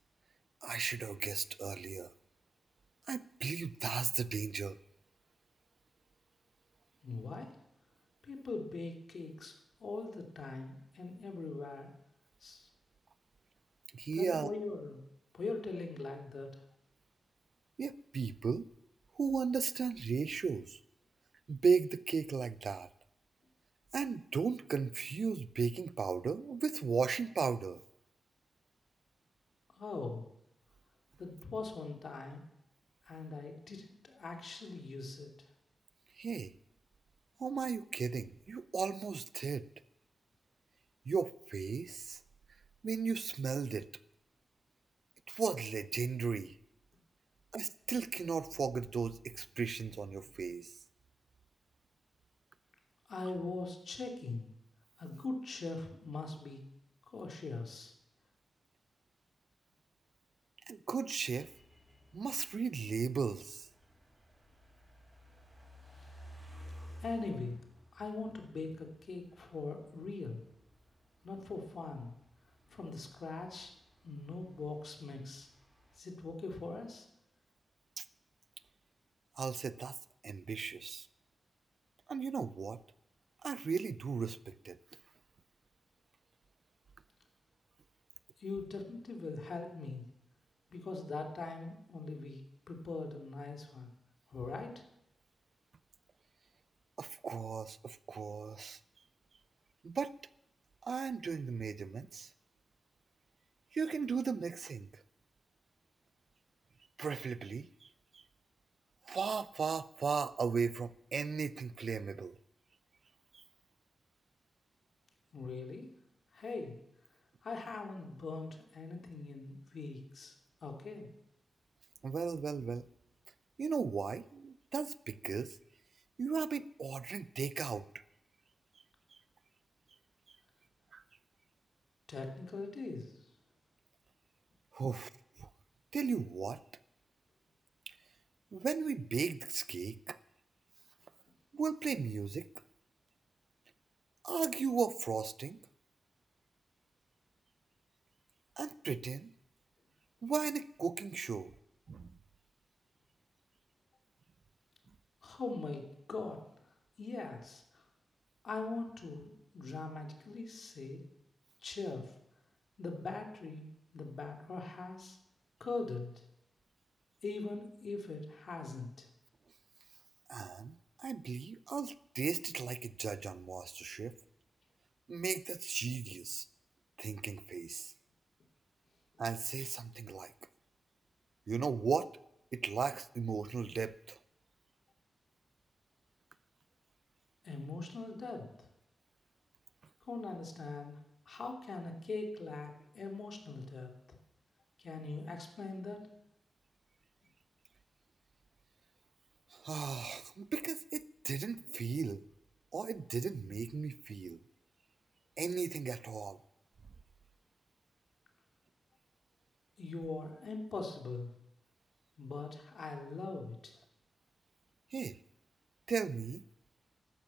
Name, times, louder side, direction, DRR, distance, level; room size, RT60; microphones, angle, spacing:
voice 1, 0.6-2.1 3.1-4.8 13.9-14.5 17.8-18.7 19.1-20.8 21.5-22.9 23.9-27.8 36.2-36.5 37.4-39.7 41.1-42.2 42.8-43.9 45.3-46.6 47.5-50.8 60.7-61.5 62.1-63.7 78.0-78.1 79.4-80.0 80.2-81.1 82.1-82.8 83.4-84.8 97.0-98.8 99.8-100.1 100.8-102.3 103.7-105.0 107.0-107.9 108.1-108.2 109.0-112.4 113.3-113.4 122.0-122.9 123.6-125.6 126.2-127.9 130.9-131.0 134.7-135.1 135.4-135.5 135.9-136.6 137.9-138.0 138.5-140.2 141.5-142.5 144.2-145.6 148.6-149.3 150.2-151.5 151.9-152.1 170.3-174.2 175.1-176.5 177.0-177.9 179.2-180.3 181.5-182.1 182.5-184.2 199.5-202.2 202.7-204.4 205.4-206.4 214.9-215.2 215.9-216.4, right 5 dB, 60° right, 16 dB, 0.6 m, -36 dB
voice 2, 7.0-7.5 8.2-9.5 9.8-11.9 12.4-12.7 14.1-15.0 15.3-16.5 29.8-30.3 31.2-32.4 33.1-35.3 53.1-54.5 55.0-56.6 57.1-57.9 66.0-66.1 67.0-67.6 67.9-70.4 71.2-72.1 72.7-73.7 74.0-75.5 76.0-77.1 88.4-90.0 90.7-92.4 92.7-93.9 94.3-94.8 115.3-115.9 116.3-116.8 117.4-120.3 120.6-121.1 132.1-133.1 155.2-156.4 157.0-157.8 158.4-161.0 161.6-162.1 162.8-165.2 165.6-166.1 167.2-169.1 187.4-188.5 190.1-191.0 191.3-193.9 194.8-196.0 209.8-211.3 212.2-213.8, left 3 dB, 65° left, 2 dB, 2.9 m, -42 dB
sound 1, 61.3-76.0, equal, 20° right, 5.1 m, -57 dB
14.5 x 12.0 x 7.2 m, 0.81 s
wide cardioid pair, 145°, 0 cm